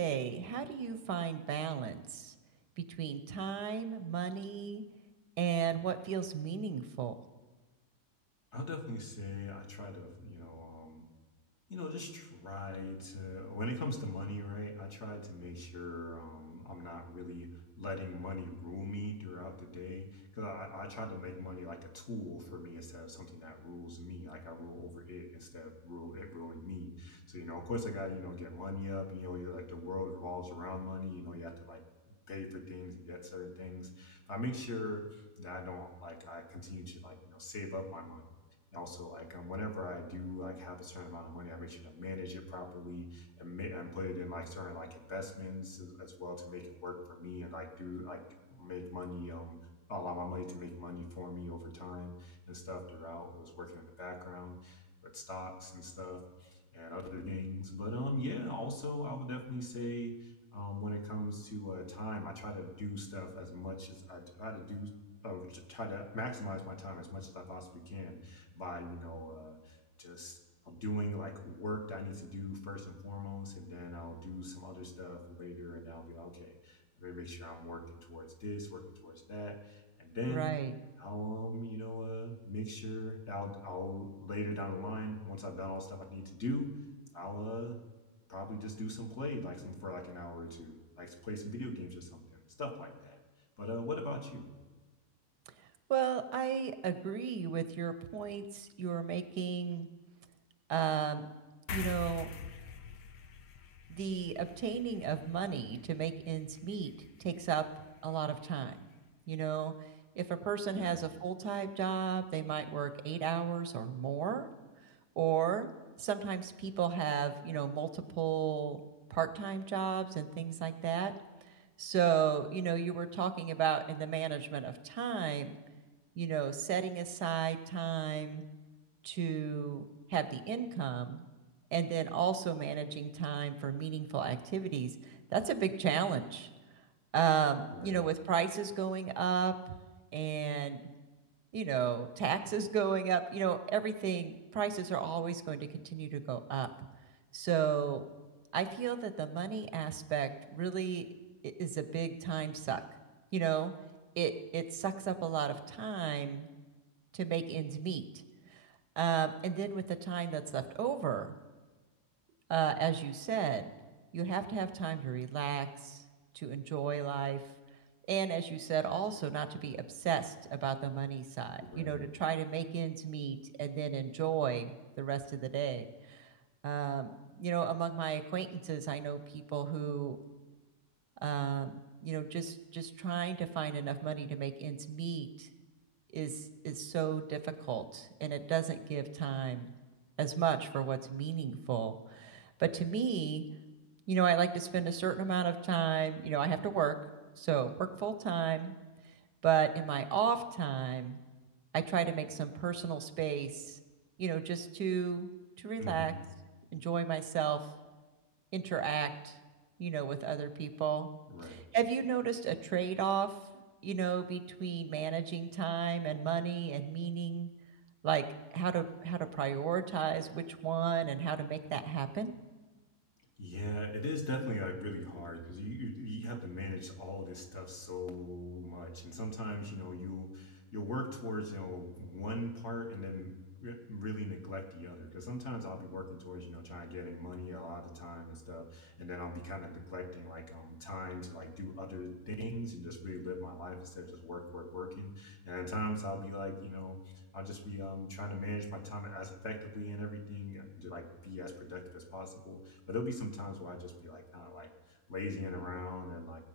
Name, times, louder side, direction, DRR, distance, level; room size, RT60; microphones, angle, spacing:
voice 1, 0.0-2.3 2.8-4.8 5.4-7.1 80.3-80.7 95.9-99.9 100.7-101.2 101.7-102.3 103.9-106.9 107.2-107.6 108.0-108.7 109.3-109.7 110.2-114.5 115.2-115.7 116.0-118.8 119.1-121.1 121.8-125.6 126.2-128.4 129.0-129.8 130.1-131.3 131.7-136.5 137.1-139.7 140.1-140.8 141.5-146.7 147.3-148.0 148.5-151.1 151.6-152.8 153.3-153.7 154.2-156.5 157.1-158.0 158.5-158.6 159.0-161.3 162.5-163.7 164.1-166.0 166.3-167.4 168.1-176.3 176.6-177.1 177.4-180.2 181.2-181.7 182.0-185.5 186.1-189.7 190.2-193.4 194.1-197.0 197.4-198.7 199.4-201.2 201.7-203.8 204.2-205.3 205.6-206.1 206.7-207.6 208.5-209.4 209.8-211.1 211.4-213.3 213.8-217.5 218.0-218.2 218.5-222.3, right 8 dB, 80° right, 12 dB, 1.4 m, -33 dB
voice 2, 8.5-11.0 11.7-31.8 32.3-38.4 38.7-48.2 48.5-49.6 49.9-64.9 65.2-70.4 70.6-80.5 81.0-86.7 87.1-87.8 88.3-93.2 93.6-94.5 110.7-111.0 137.7-138.0 171.7-171.9 205.8-206.2 211.3-211.6 223.4-233.3 233.6-256.4, left 1 dB, 45° left, 3 dB, 1.5 m, -41 dB
sound 1, 101.7-108.5, left 6 dB, 90° left, 1.4 m, -46 dB
19.5 x 8.3 x 5.7 m, 1.3 s
omnidirectional pair, 1.7 m